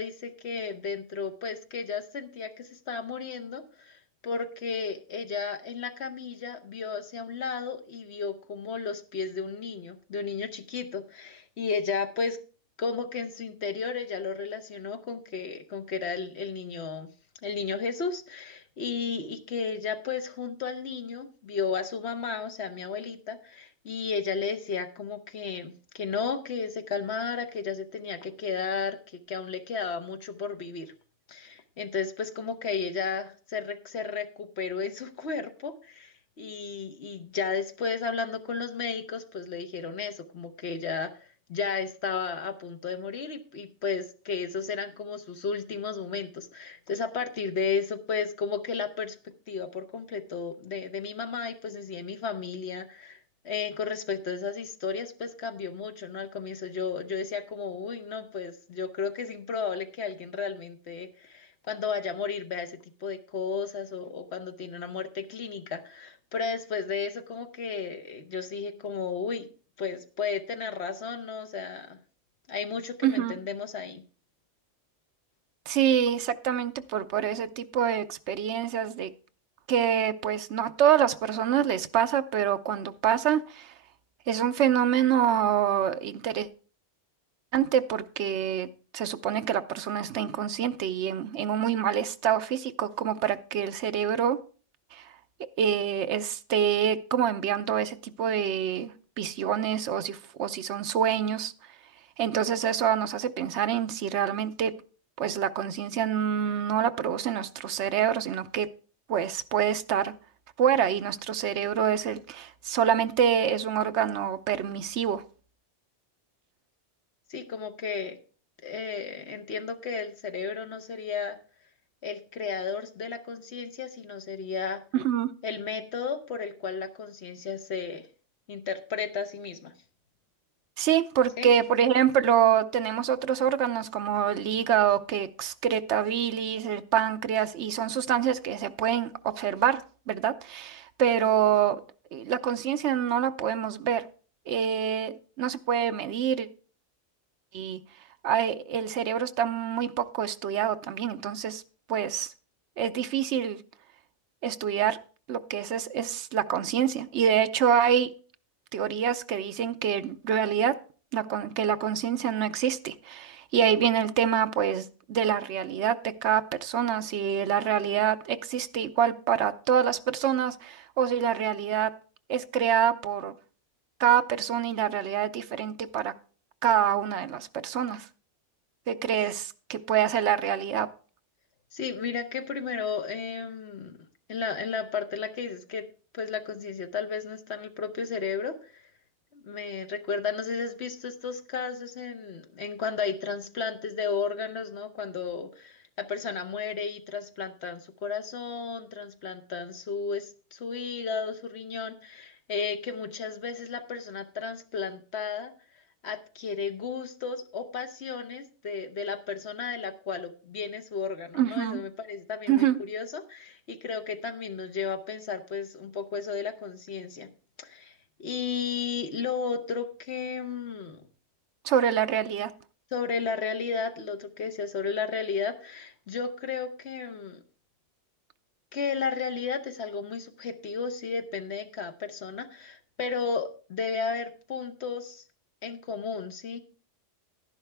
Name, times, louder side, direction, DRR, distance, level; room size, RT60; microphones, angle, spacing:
voice 1, 0.0-4.0 4.2-12.4 12.8-17.1 17.4-29.0 29.3-30.9 31.3-49.2 49.5-53.2 53.4-69.5 69.8-72.0 72.5-74.0 117.3-118.2 118.6-121.4 122.0-124.8 125.4-128.1 128.5-129.7 131.4-131.5 181.7-184.0 184.3-185.9 186.1-188.8 189.3-205.5 206.0-217.3 217.6-217.9 218.2-221.0 222.9-227.4 228.7-235.2 235.6-236.6, left 5 dB, 65° left, 7 dB, 1.2 m, -33 dB
voice 2, 73.0-73.3 75.7-79.1 79.7-83.7 84.3-86.5 87.5-88.7 88.9-94.4 94.9-95.0 95.6-101.5 102.2-104.7 105.2-108.7 109.1-110.1 110.6-115.2 124.9-125.3 130.8-139.8 140.1-141.8 142.1-144.0 144.5-146.5 147.5-147.8 148.2-151.6 151.9-152.3 152.8-153.6 154.4-155.0 155.3-158.1 158.7-160.7 161.1-171.9 172.3-173.3 174.0-176.1 176.6-178.0 178.9-180.9 211.3-211.8 212.5-212.8 221.6-222.5, right 9 dB, 75° right, 11 dB, 0.9 m, -26 dB
11.5 x 10.5 x 3.4 m, 0.38 s
omnidirectional pair, 1.2 m